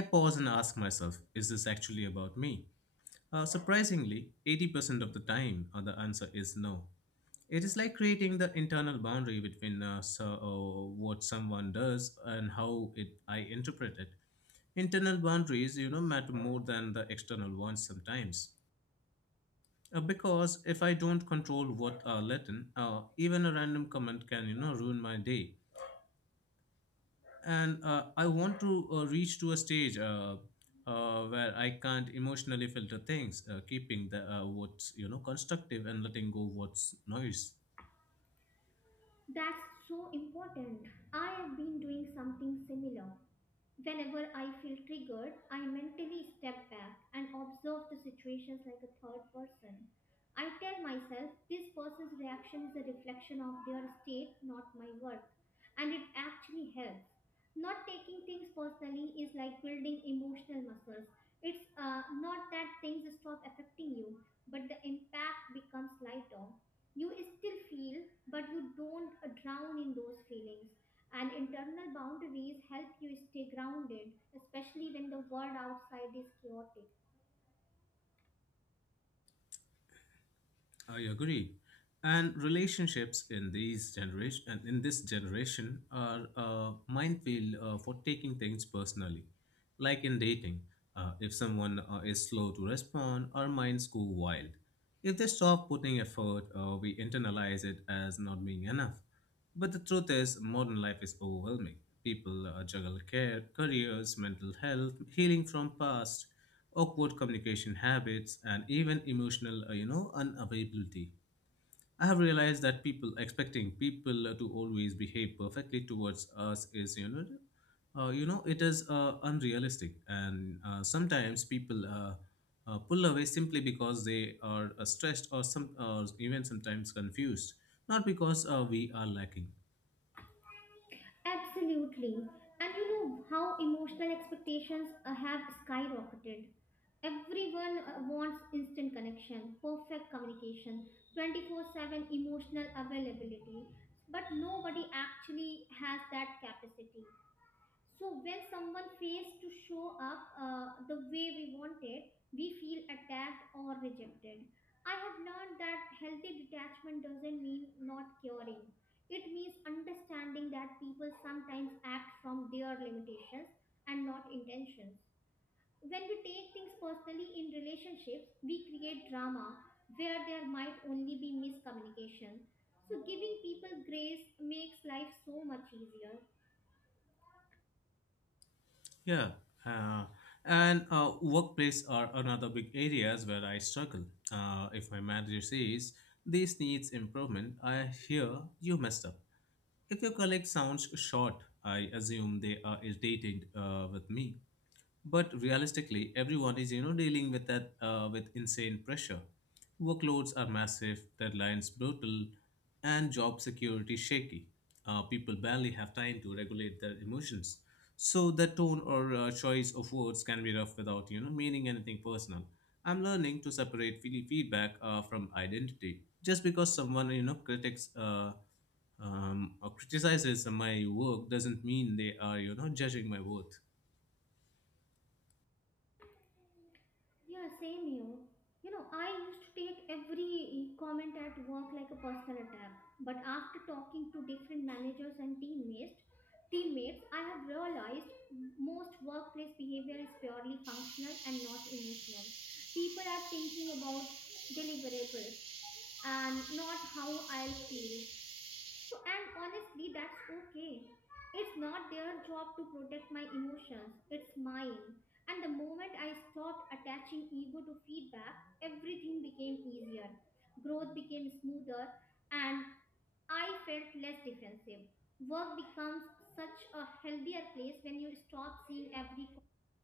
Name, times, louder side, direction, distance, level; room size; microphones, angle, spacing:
voice 1, 0.0-2.6 3.3-6.8 7.5-14.1 14.8-18.5 19.9-25.5 25.7-26.0 27.2-30.4 30.9-37.5 80.9-81.5 82.0-89.2 89.8-90.6 91.0-94.5 95.0-98.9 99.5-101.7 102.0-106.2 106.7-111.1 112.0-117.4 117.9-122.2 122.7-127.5 127.9-129.5 179.1-179.4 179.6-185.9 186.3-189.1 189.9-191.4 191.6-194.4 195.0-199.2 199.8-202.3 202.8-204.4 204.8-207.5 208.0-212.4 212.8-216.0 216.2-218.3 219.0-223.4, left 3 dB, 75° left, 0.9 m, -36 dB
voice 2, 38.8-43.3 43.8-49.9 50.3-55.3 55.6-57.1 57.6-66.6 67.0-70.7 71.1-76.9 130.1-136.5 137.0-147.5 148.0-154.5 154.8-158.7 159.1-163.5 163.9-165.0 165.8-172.5 172.8-176.3 177.2-177.5 226.0-226.8 227.2-228.3 228.6-248.1 248.9-255.0 255.3-260.2 260.5-262.8 263.3-264.9 265.2-269.4, left 1 dB, 10° left, 0.6 m, -45 dB
sound 1, 240.6-248.9, right 6 dB, 30° right, 2.3 m, -49 dB
15.5 x 8.3 x 2.3 m
head